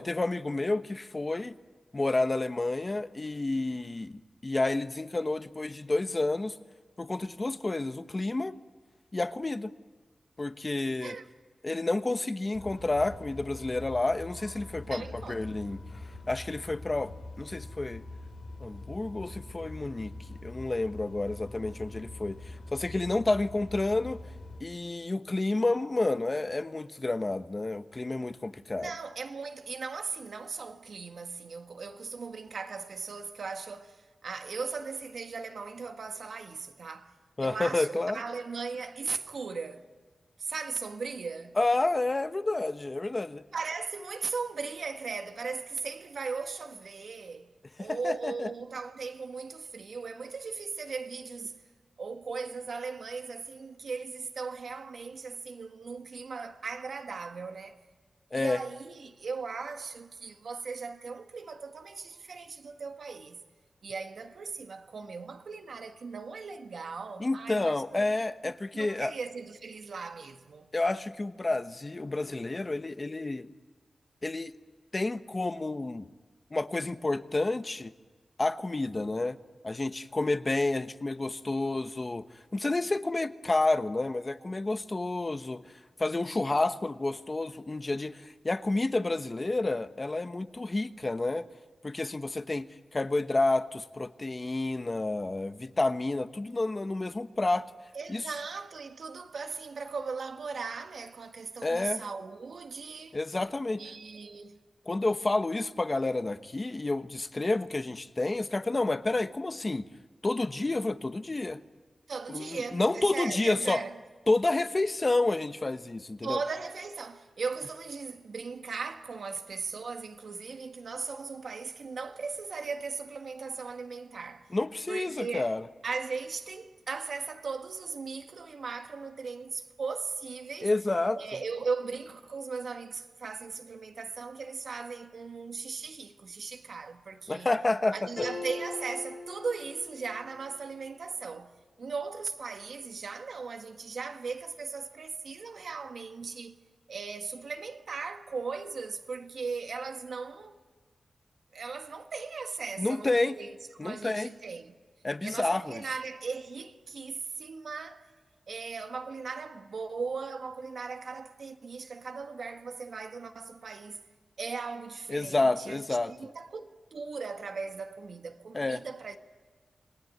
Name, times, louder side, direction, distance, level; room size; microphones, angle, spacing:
voice 1, 0.0-1.5 1.9-6.6 7.0-8.5 9.1-9.7 10.4-11.2 11.6-15.8 16.3-18.0 18.6-24.2 24.6-28.9 37.4-38.2 41.6-43.4 47.8-48.5 58.3-58.6 67.2-69.1 70.7-73.5 74.2-74.5 74.9-76.1 76.5-77.9 78.4-79.4 79.6-82.2 82.5-85.6 86.0-91.5 91.8-92.7 92.9-97.7 98.1-98.2 101.6-102.0 103.1-103.8 104.9-109.9 110.2-111.6 112.3-113.8 114.3-116.4 124.5-125.6 130.6-131.2 137.3-138.3 152.8-153.3 153.8-154.3 155.0-155.8 165.1-166.1 168.5-168.8, left 2 dB, 30° left, 1.0 m, -30 dB
sound 1, 12.5-24.6, left 2 dB, 90° left, 4.3 m, -44 dB
voice 2, 14.8-15.7 28.8-37.1 37.4-39.9 40.4-41.6 43.5-47.5 47.8-51.7 52.0-57.8 58.3-63.4 63.8-68.1 68.4-70.7 97.9-103.2 103.8-104.6 112.1-114.0 116.2-124.5 124.9-125.6 125.8-130.7 131.1-137.5 137.9-150.5 151.5-154.7 155.2-158.1 158.5-164.0 164.4-169.2, right 4 dB, 80° right, 1.8 m, -38 dB
F - Piano Chord, 138.2-140.4, left 3 dB, 75° left, 4.9 m, -40 dB
28.0 x 20.0 x 9.5 m
wide cardioid pair, 90°, 0 cm